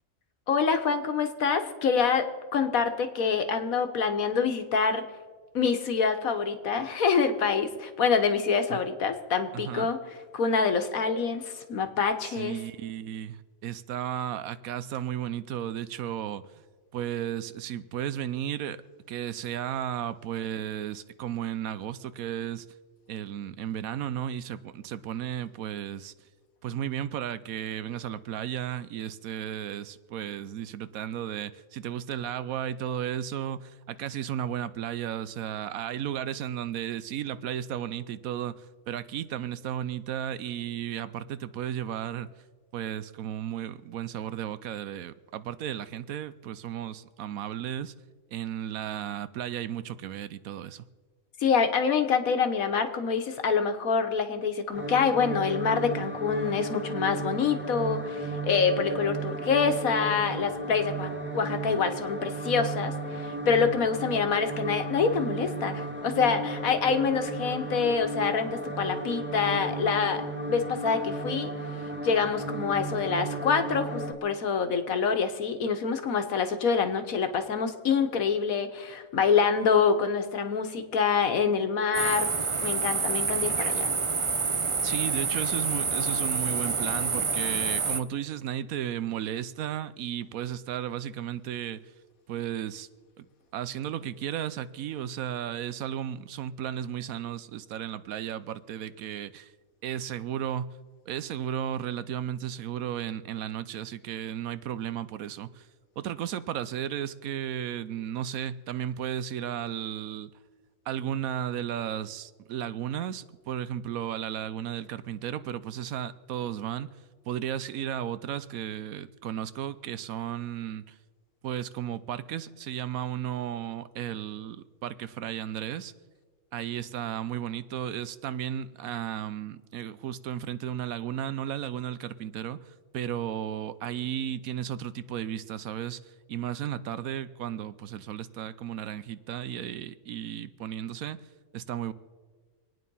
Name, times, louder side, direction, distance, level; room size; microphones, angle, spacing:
voice 1, 0.5-2.3 2.5-5.0 5.5-10.0 10.3-12.6 51.4-70.2 70.5-71.5 72.0-82.3 82.6-83.9, left 6 dB, 85° left, 1.6 m, -26 dB
voice 2, 9.5-9.9 12.3-16.4 16.9-18.8 19.1-22.7 23.1-26.1 26.6-42.3 42.7-47.9 48.3-50.8 84.8-91.8 92.3-92.9 93.2-93.3 93.5-99.5 99.8-100.7 101.1-105.7 106.0-110.3 110.9-116.9 117.3-120.9 121.4-125.9 126.5-132.6 132.9-136.0 136.3-141.2 141.5-141.9, right 10 dB, 90° right, 1.1 m, -34 dB
sound 1, 54.7-74.1, right 3 dB, 10° right, 1.5 m, -34 dB
sound 2, 81.9-88.0, right 5 dB, 35° right, 0.5 m, -28 dB
24.5 x 9.3 x 5.4 m
omnidirectional pair, 1.4 m